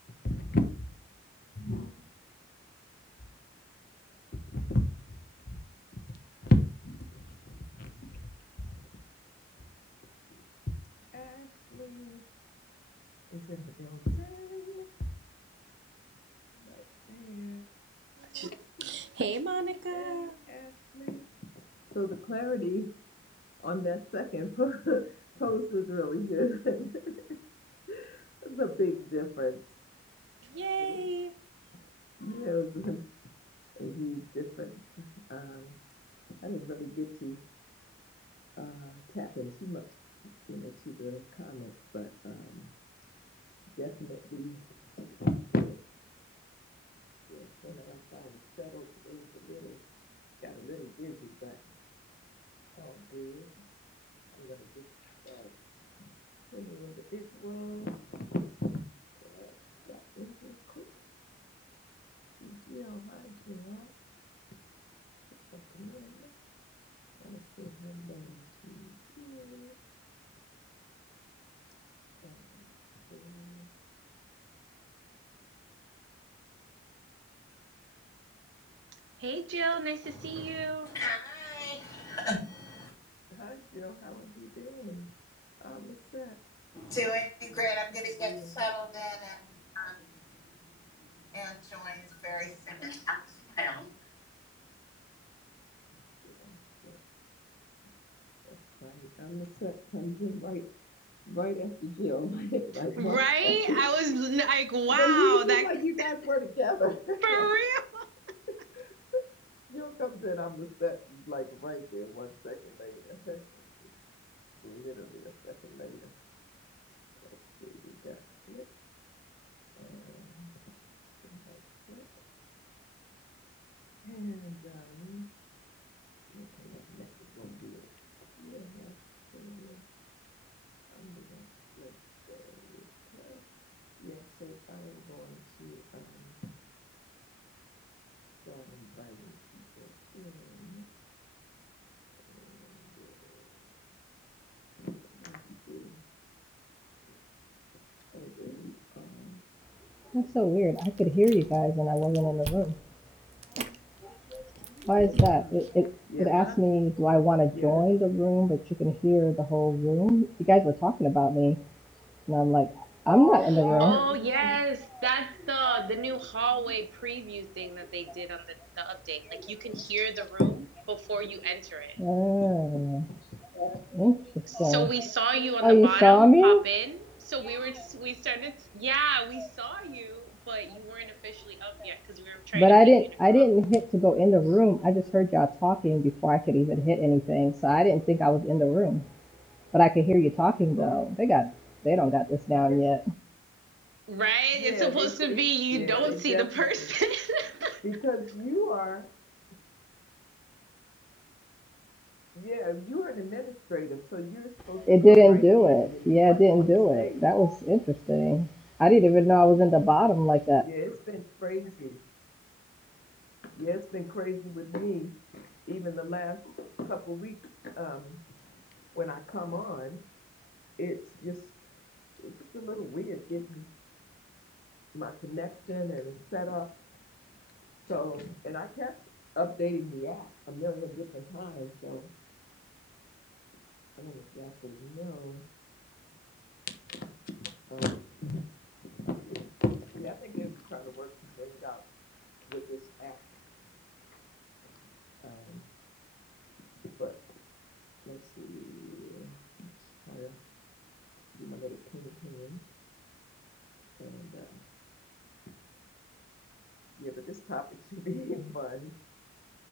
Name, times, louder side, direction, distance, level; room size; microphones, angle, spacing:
voice 1, 0.2-0.9 1.6-1.9 4.3-5.2 5.5-5.6 6.4-6.6 6.8-8.2 11.1-12.2 13.3-14.9 16.6-17.6 19.9-21.2 21.9-22.9 23.6-27.1 27.9-29.6 30.8-31.0 32.2-33.0 33.8-35.7 36.4-37.4 38.6-39.9 40.5-42.7 43.8-44.6 45.0-45.8 47.3-49.8 50.4-51.6 52.8-53.5 54.3-54.8 55.2-55.5 56.0-56.1 56.5-58.8 59.2-59.5 59.8-60.8 62.4-63.9 65.5-66.3 67.2-69.7 72.2-72.4 73.1-73.7 83.3-85.1 85.6-86.4 88.4-88.5 96.2-96.6 96.8-97.0 98.8-100.6 101.3-104.2 104.9-107.5 108.5-109.2 109.7-113.4 114.6-116.1 117.6-118.2 118.5-118.6 119.8-120.5 121.3-121.6 121.9-122.0 124.0-125.3 126.3-127.1 127.3-127.9 128.4-128.9 129.3-129.8 131.0-131.4 131.8-131.9 132.3-132.4 133.1-133.4 134.0-136.3 138.5-139.9 140.1-140.9 142.4-142.5 142.7-143.4 144.8-144.9 145.2-145.4 145.7-146.0 148.1-149.4 155.0-155.6 156.1-156.5 157.5-157.8 163.7-164.2 169.7-169.9 170.4-170.5 173.5-174.0 175.1-175.5 190.8-191.1 192.5-192.8 194.5-196.9 197.8-199.1 202.3-207.2 210.6-212.0 213.4-217.4 217.6-218.2 218.9-220.0 220.8-221.4 222.2-223.7 224.9-226.7 227.9-228.9 229.4-232.1 234.0-235.4 236.7-237.1 237.4-238.4 238.8-241.8 242.5-243.2 245.2-245.7 247.0-247.2 248.1-249.7 250.1-250.4 251.4-252.6 254.0-254.6 257.0-258.9, left 1 dB, 50° left, 1.1 m, -36 dB
voice 2, 18.8-20.3 30.5-31.3 79.2-80.9 103.0-105.6 107.2-108.1 163.8-168.5 168.8-170.4 171.0-172.0 174.5-182.7 194.1-197.8, right 5 dB, 75° right, 0.9 m, -30 dB
voice 3, 80.0-82.9 86.7-90.1 91.3-93.9, left 1 dB, 20° left, 3.1 m, -36 dB
voice 4, 150.1-152.7 154.3-154.4 154.8-155.9 156.2-161.6 162.3-164.0 165.7-165.9 169.3-169.4 172.0-173.1 174.0-174.1 174.5-174.9 175.6-176.6 177.4-177.5 179.4-179.5 181.8-181.9 182.5-189.0 189.7-191.5 191.8-193.0 204.9-208.5 208.8-210.6, equal, ahead, 0.4 m, -22 dB
Chewing mastication, 150.8-151.7 152.0-152.8 153.3-153.8 154.3-155.8, right 2 dB, 35° right, 0.8 m, -31 dB
9.4 x 5.3 x 3.2 m
head